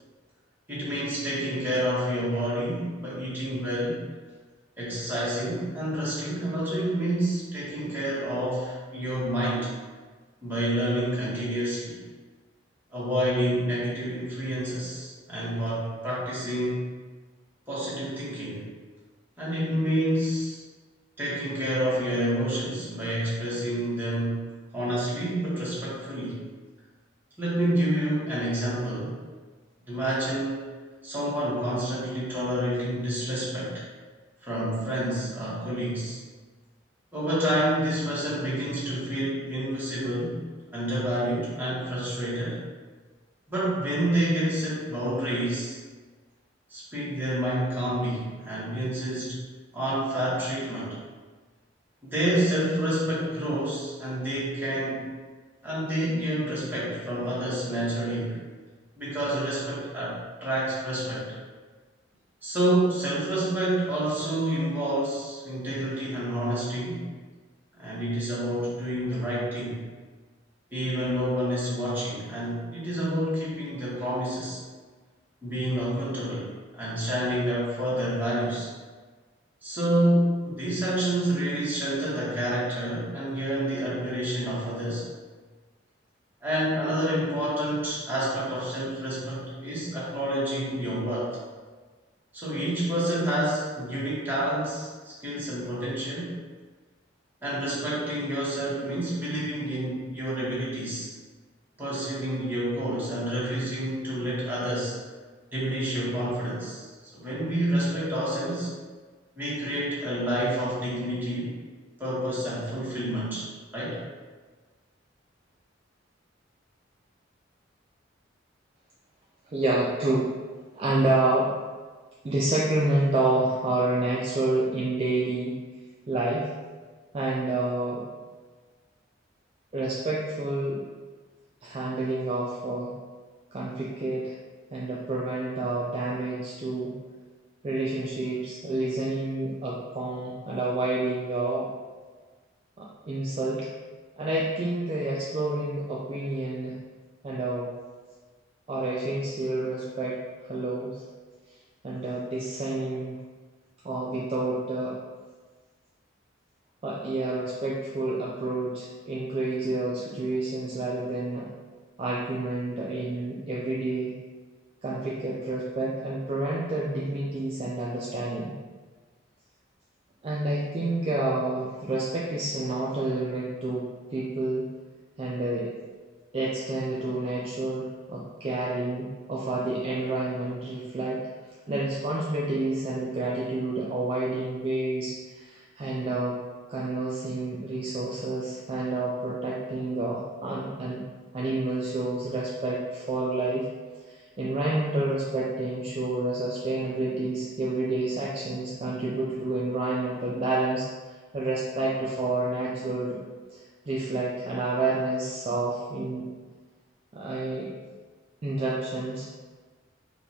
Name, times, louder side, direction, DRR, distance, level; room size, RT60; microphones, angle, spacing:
voice 1, 0.7-4.0 4.8-9.7 10.4-12.0 12.9-16.8 17.7-18.7 19.4-20.6 21.2-24.4 24.7-26.4 27.4-29.1 29.9-30.6 31.0-33.8 34.4-36.2 37.1-40.4 40.7-42.6 43.5-45.8 46.7-49.4 49.7-51.0 52.0-55.1 55.6-58.4 59.0-61.3 62.4-67.0 67.8-69.8 70.7-74.6 75.4-78.7 79.6-85.0 86.4-91.3 92.3-96.3 97.4-101.1 101.8-104.9 105.5-108.7 109.4-111.5 112.0-114.0, right 1 dB, 10° right, -8 dB, 1.1 m, -28 dB
voice 2, 119.5-120.3 120.7-121.5 122.2-125.6 126.1-126.5 127.1-128.0 129.7-130.8 131.6-132.9 133.5-134.3 134.7-137.0 137.6-141.7 142.8-143.7 144.2-146.8 147.2-147.7 148.7-151.0 151.8-153.2 153.8-155.0 156.8-161.5 162.0-164.2 164.8-168.5 170.2-174.7 175.2-175.7 176.3-181.2 181.7-186.4 186.7-191.0 191.3-193.7 194.0-200.9 201.3-203.2 203.5-206.3 207.1-207.7 208.4-209.3, right 2 dB, 30° right, -4 dB, 0.3 m, -29 dB
4.5 x 2.3 x 2.7 m, 1.4 s
head